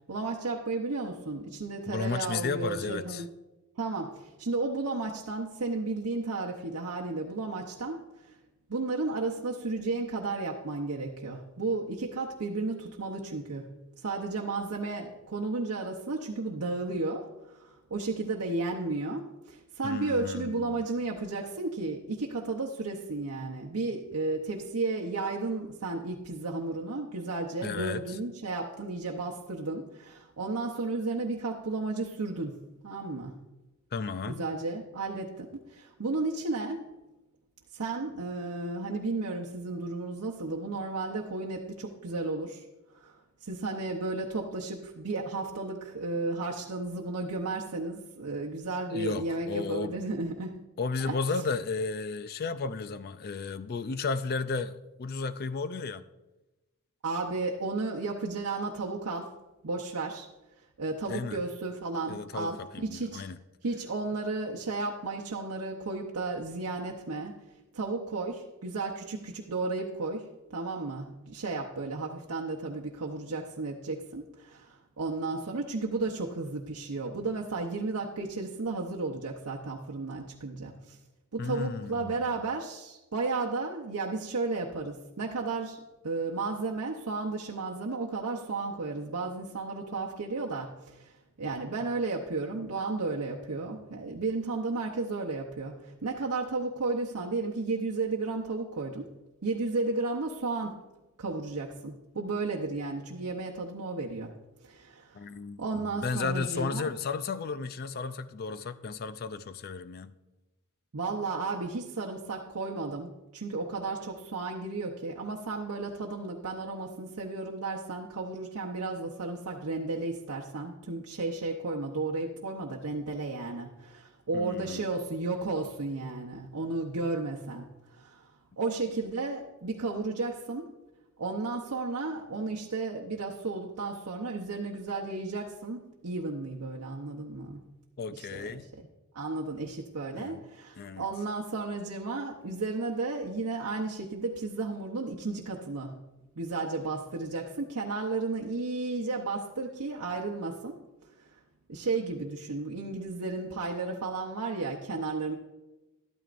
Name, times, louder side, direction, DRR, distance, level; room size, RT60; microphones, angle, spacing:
voice 1, 0.1-3.3 3.8-8.4 8.7-33.4 34.3-36.8 37.7-42.7 42.9-50.6 51.0-51.4 57.0-59.3 59.6-60.3 60.8-63.2 63.6-67.4 67.7-81.0 81.3-99.1 99.4-100.8 101.2-104.3 104.6-105.3 105.6-106.9 110.9-130.7 131.2-137.6 138.1-138.5 139.1-146.0 146.4-150.8 151.2-151.3 151.7-155.4, right 3 dB, 85° right, -2 dB, 0.8 m, -33 dB
voice 2, 1.9-3.2 19.8-20.8 27.6-28.0 33.9-34.5 48.9-50.0 50.8-56.0 61.1-61.4 62.1-63.4 81.4-82.2 105.1-110.1 124.3-124.9 138.0-138.7 140.2-140.5 140.8-141.1, left 4 dB, 45° left, 13 dB, 0.4 m, -34 dB
12.5 x 12.0 x 2.5 m, 1.0 s
head